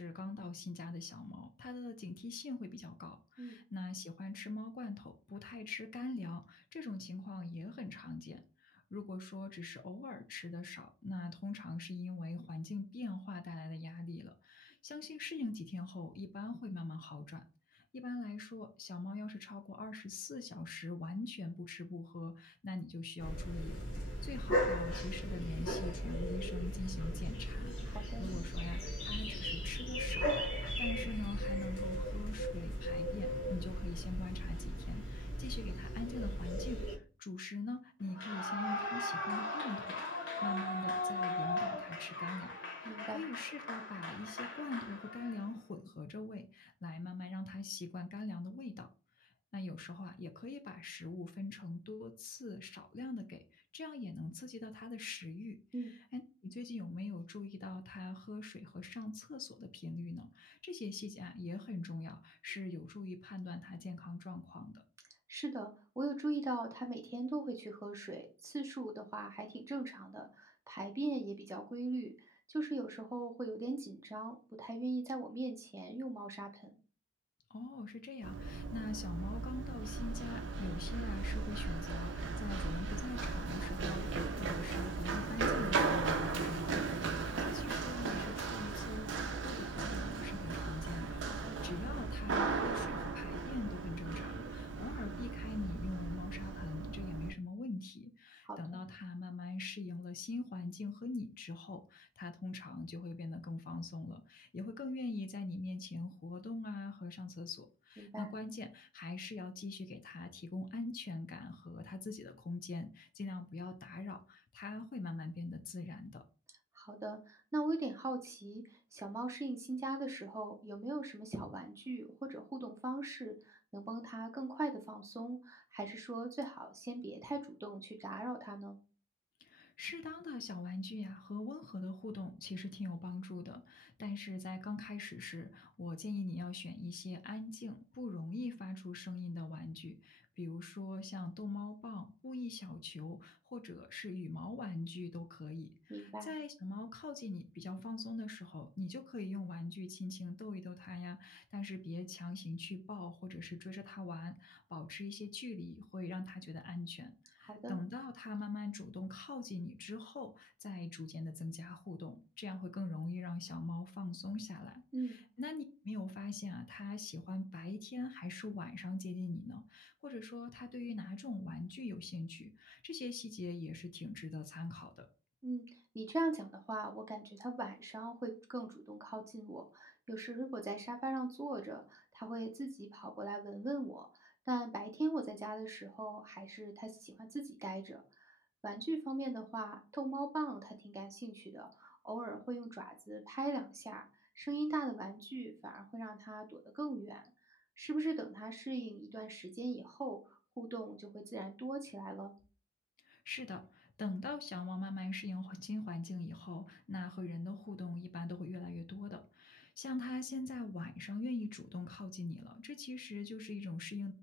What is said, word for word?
是刚到新家的小猫，它的警惕性会比较高，嗯，那喜欢吃猫罐头，不太吃干粮，这种情况也很常见。如果说只是偶尔吃的少，那通常是因为环境变化带来的压力了。相信适应几天后，一般会慢慢好转。一般来说，小猫要是超过二十四小时完全不吃不喝，那你就需要注意了，最好要及时的联系宠物医生进行检查。好的，如果说呀，它只是吃的少，但是呢还能够喝水排便，你就可以先观察几天，继续给它安静的环境。主食呢，你可以先用它喜欢的罐头，慢慢的再引导它吃干粮。可明白。以试着把一些罐头和干粮混合着喂，来慢慢让它习惯干粮的味道。那有时候啊，也可以把食物分成多次少量的给，这样也能刺激到它的食欲。嗯。哎，你最近有没有注意到它喝水和上厕所的频率呢？这些细节啊也很重要，是有助于判断它健康状况的。是的，我有注意到它每天都会去喝水，次数的话还挺正常的，排便也比较规律，就是有时候会有点紧张，不太愿意在我面前用猫砂盆。哦，是这样。那小猫刚到新家，有些啊是会选择在主人不在场的时候，或者是环境安静的时候来喝水。这其实呢是出于自然护理的本能，是很常见的。只要它喝水和排便都很正常，偶尔避开你用猫砂盆，这也没什么问题。好的。等到它慢慢适应了新环境和你之后，它通常就会变得更放松了。也会更愿意在你面前活动啊和上厕所。那明白。关键还是要继续给他提供安全感和他自己的空间，尽量不要打扰，他会慢慢变得自然的。好的，那我有点好奇，小猫适应新家的时候，有没有什么小玩具或者互动方式能帮它更快的放松？还是说最好先别太主动去打扰它呢？适当的小玩具呀、和温和的互动其实挺有帮助的，但是在刚开始时，我建议你要选一些安静、不容易发出声音的玩具，比如说像逗猫棒、布艺小球，或者是羽毛玩具都可以。明白。在小猫靠近你比较放松的时候，你就可以用玩具轻轻逗一逗它呀，但是别强行去抱或者是追着它玩，保持一些距离会让它觉得安全。好的。等到它慢慢主动靠近你之后，再逐渐的增加互动，这样会更容易让小猫放松下来。嗯。那你有没有发现啊，它喜欢白天还是晚上接近你呢？或者说它对于哪种玩具有兴趣？这些细节也是挺值得参考的。嗯，你这样讲的话，我感觉它晚上会更主动靠近我。有时如果在沙发上坐着，它会自己跑过来闻闻我。但白天我在家的时候，还是它喜欢自己待着。玩具方面的话，逗猫棒它挺感兴趣的，偶尔会用爪子拍两下。声音大的玩具反而会让它躲得更远。是不是等它适应一段时间以后，互动就会自然多起来了？是的，等到小猫慢慢适应环新环境以后，那和人的互动一般都会越来越多的。像它现在晚上愿意主动靠近你了，这其实就是一种适应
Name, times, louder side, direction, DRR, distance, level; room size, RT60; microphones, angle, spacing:
voice 1, 0.0-17.4 17.7-48.9 49.2-55.6 55.8-64.8 77.5-91.2 91.6-116.2 129.4-175.1 203.1-214.1, left 3 dB, 45° left, 7 dB, 0.3 m, -43 dB
sound 1, 23.2-37.0, equal, 90° left, 1.1 m, -37 dB
voice 2, 27.9-28.2 42.8-43.2 55.7-55.9 65.3-65.7 66.0-76.7 91.2-91.6 98.4-98.6 108.0-108.3 116.7-128.8 145.9-146.3 157.5-157.8 164.9-165.2 175.4-175.6 175.9-188.4 188.6-194.0 194.4-197.2 197.5-202.3, right 2 dB, 15° right, 3 dB, 0.5 m, -41 dB
Clapping / Cheering / Applause, 38.1-45.5, left 2 dB, 70° left, 0.9 m, -39 dB
Run, 78.2-97.3, right 4 dB, 70° right, 0.4 m, -37 dB
2.7 x 2.1 x 4.1 m, 0.34 s
head